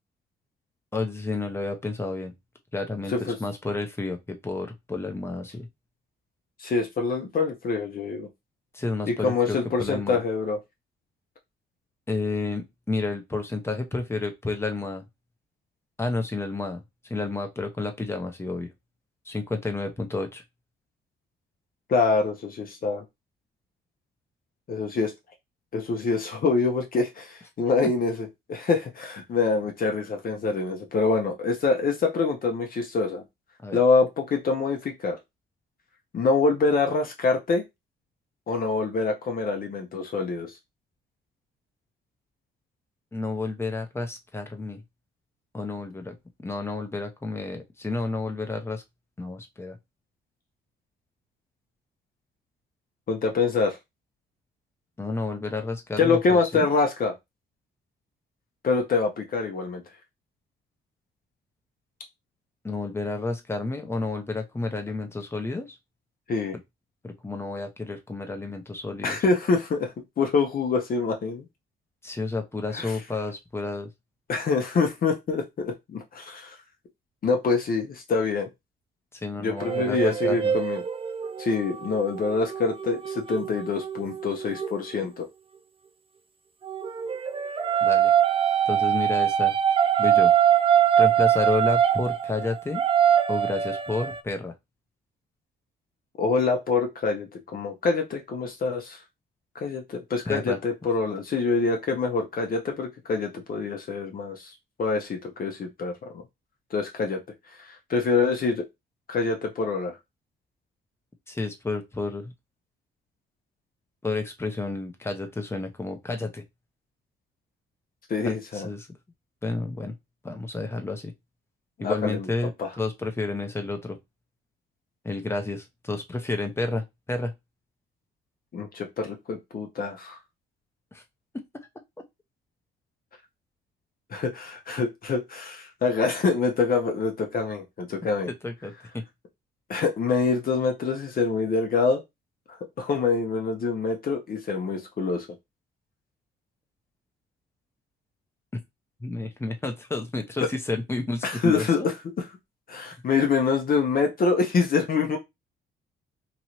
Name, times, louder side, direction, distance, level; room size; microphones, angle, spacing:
voice 1, 0.9-2.3 2.7-5.7 8.7-10.2 12.1-15.0 16.0-16.8 17.1-18.7 19.3-20.4 33.6-33.8 43.1-44.8 45.5-46.1 46.4-48.8 49.2-49.8 55.0-56.7 62.6-65.7 67.0-69.2 72.0-73.9 79.1-80.5 87.8-88.1 88.7-89.6 90.0-90.3 91.0-92.8 93.3-94.5 100.3-100.6 111.3-112.3 114.0-116.4 118.2-118.9 119.4-119.9 120.2-121.1 121.8-124.0 125.0-127.3 130.9-131.0 138.4-139.0 149.0-151.9, left 3 dB, 10° left, 0.7 m, -31 dB
voice 2, 6.6-8.3 9.1-10.6 21.9-23.0 24.7-25.1 25.7-33.2 33.7-35.2 36.1-37.6 38.5-40.6 53.1-53.8 56.0-57.1 58.6-59.8 66.3-66.6 69.0-71.5 72.7-73.0 74.3-76.6 77.2-78.5 79.4-80.8 81.4-85.3 96.2-99.0 99.5-104.5 104.8-105.9 106.7-107.2 107.6-108.6 109.1-110.0 118.1-118.7 121.8-122.3 122.6-122.7 128.5-130.2 134.1-138.3 139.7-142.0 142.8-145.3 150.4-150.5 151.2-152.3 152.7-155.2, left 4 dB, 45° left, 0.7 m, -25 dB
sound 1, 79.6-84.7 86.7-94.2, right 9 dB, 30° right, 0.4 m, -23 dB
3.0 x 2.6 x 3.0 m
cardioid pair, 90°, 20 cm